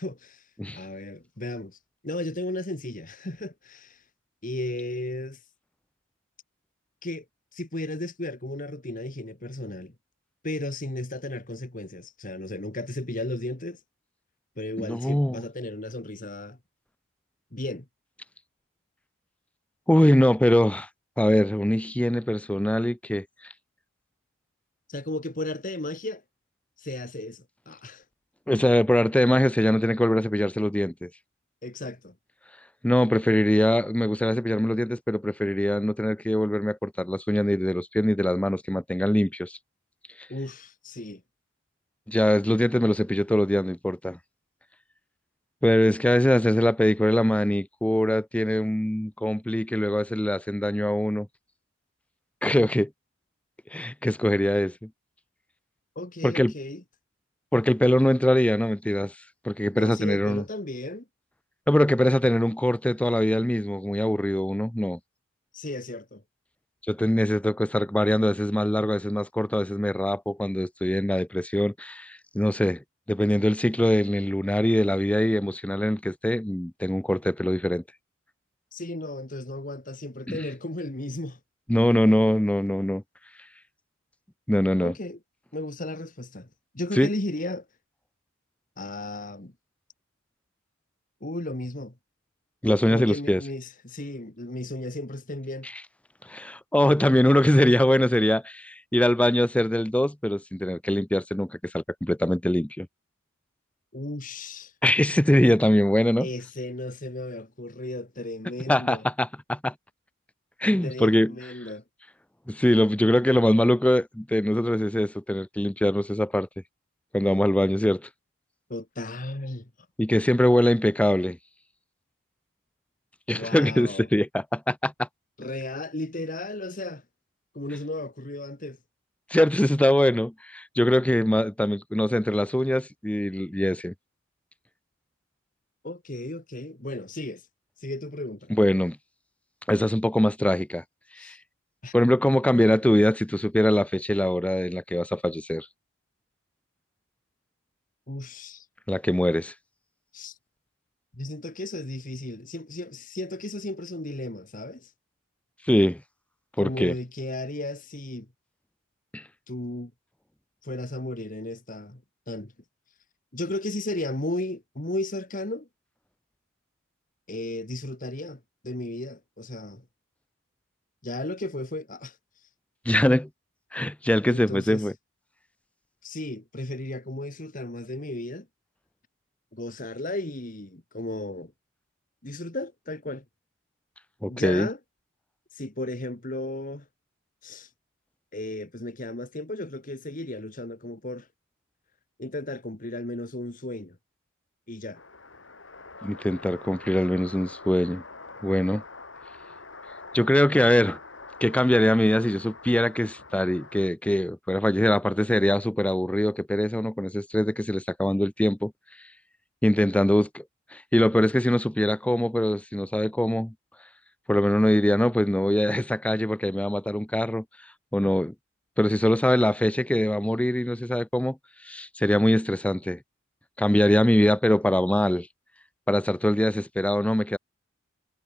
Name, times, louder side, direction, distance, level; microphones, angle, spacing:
voice 1, 0.0-0.5 0.8-4.0 4.4-5.4 7.0-7.3 7.5-9.9 10.4-13.8 14.6-16.6 17.5-17.9 24.9-26.2 26.8-28.0 28.5-28.7 31.6-32.1 40.3-41.2 56.0-56.8 59.7-61.1 65.5-66.2 78.7-81.4 84.8-85.2 85.5-86.5 86.7-87.7 88.8-89.5 91.2-91.9 92.9-95.7 103.9-104.7 106.2-109.0 110.8-111.8 118.7-119.7 123.3-124.1 125.4-127.0 127.5-128.8 135.8-137.5 137.8-138.5 141.1-141.4 141.8-141.9 148.1-148.7 150.1-150.4 151.2-154.9 156.6-158.3 159.5-159.9 160.6-162.0 162.3-162.5 163.3-165.7 167.3-169.8 171.0-172.5 174.3-174.9 176.0-178.5 179.5-181.5 182.2-183.2 184.3-184.8 185.5-186.9 187.4-187.7 188.3-191.3 192.2-194.0 194.7-195.0, left 1 dB, 40° left, 1.9 m, -34 dB
voice 2, 14.8-15.4 19.9-20.9 21.2-23.3 28.5-31.1 32.8-39.6 42.1-44.2 45.6-51.3 52.4-52.9 53.7-54.9 56.2-56.5 57.5-59.1 59.4-60.4 61.7-65.0 66.9-72.8 73.1-77.8 80.3-80.4 81.7-83.0 84.5-84.9 87.0-87.1 92.6-93.4 96.3-102.9 104.8-106.3 108.7-109.7 110.6-111.3 112.5-116.5 117.1-118.1 120.0-121.4 123.3-125.1 129.3-133.9 138.5-139.0 139.7-140.8 141.2-141.3 141.9-145.7 148.9-149.5 155.7-156.0 156.6-156.9 159.1-159.2 172.9-173.3 173.7-174.9 184.2-184.7 196.0-198.0 198.4-198.8 200.1-201.0 201.4-208.7 209.6-210.4 210.7-213.5 214.3-217.4 217.9-218.3 218.8-221.4 221.6-223.0 223.6-225.3 225.9-227.4, left 1 dB, 5° left, 0.6 m, -23 dB
sound 1, 194.9-203.9, left 3 dB, 60° left, 4.8 m, -45 dB
head